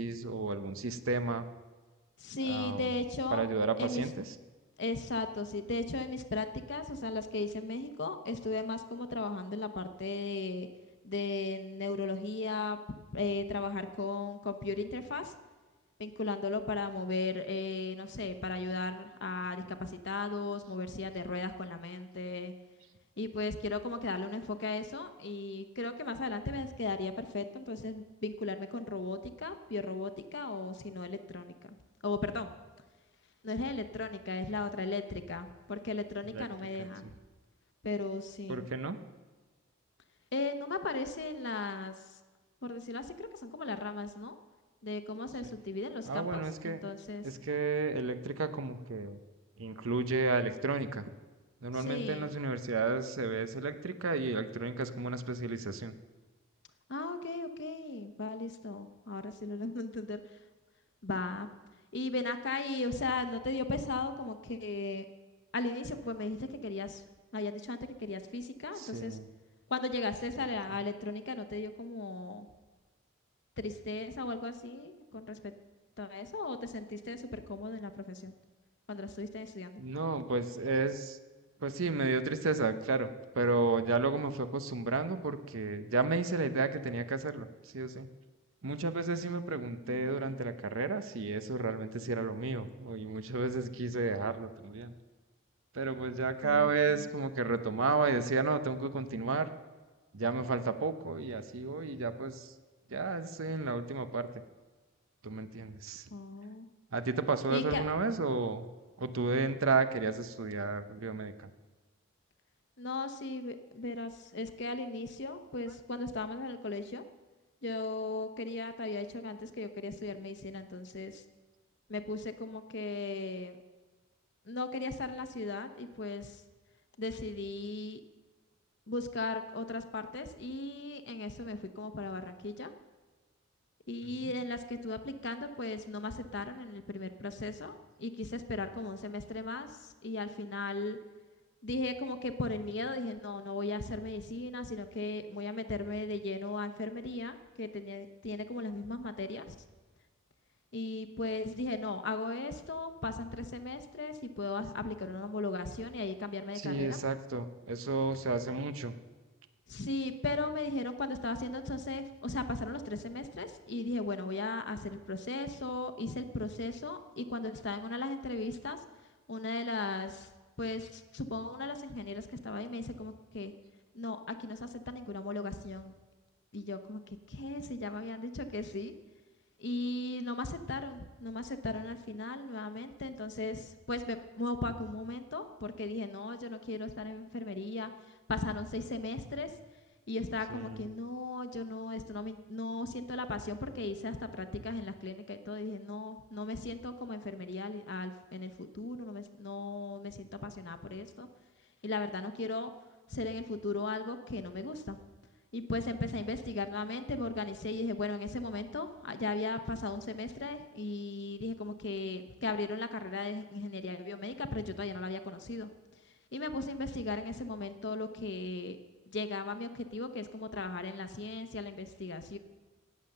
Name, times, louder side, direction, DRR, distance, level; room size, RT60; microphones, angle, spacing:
voice 1, 0.0-1.5 2.4-2.8 3.3-4.2 36.3-36.5 36.8-36.9 38.5-39.0 46.1-46.8 47.2-49.2 49.6-51.1 51.6-55.9 68.8-69.3 79.8-81.2 81.6-83.1 83.3-87.5 87.7-88.1 88.6-94.9 95.7-99.5 100.1-102.5 102.9-104.3 105.2-106.0 106.9-108.7 109.0-111.5 134.2-134.3 156.5-158.9 190.5-190.8, right 3 dB, 75° right, 11 dB, 0.8 m, -32 dB
voice 2, 2.2-3.4 3.8-4.1 4.8-10.7 11.0-12.8 13.1-15.3 16.0-22.5 23.2-31.8 32.0-32.6 33.4-37.1 37.8-38.7 40.3-42.2 42.6-44.4 44.8-47.3 51.7-52.3 56.9-60.4 61.0-61.5 61.9-65.1 65.5-67.0 67.3-69.2 69.7-72.5 73.6-75.5 76.0-78.3 78.9-79.8 89.9-90.5 96.4-97.1 106.1-106.7 107.5-107.9 112.8-117.0 117.6-121.2 121.9-123.6 124.5-126.4 127.0-128.0 128.9-132.7 133.9-141.0 141.6-149.5 150.7-157.0 159.7-168.8 169.3-170.3 170.6-173.5 173.9-175.9 176.5-178.9 179.6-189.5 190.1-201.3 201.8-202.7 203.1-205.0 205.5-215.7 216.0-218.8 219.1-222.4, left 3 dB, 55° left, 9 dB, 0.9 m, -37 dB
18.0 x 7.4 x 6.7 m, 1.3 s
head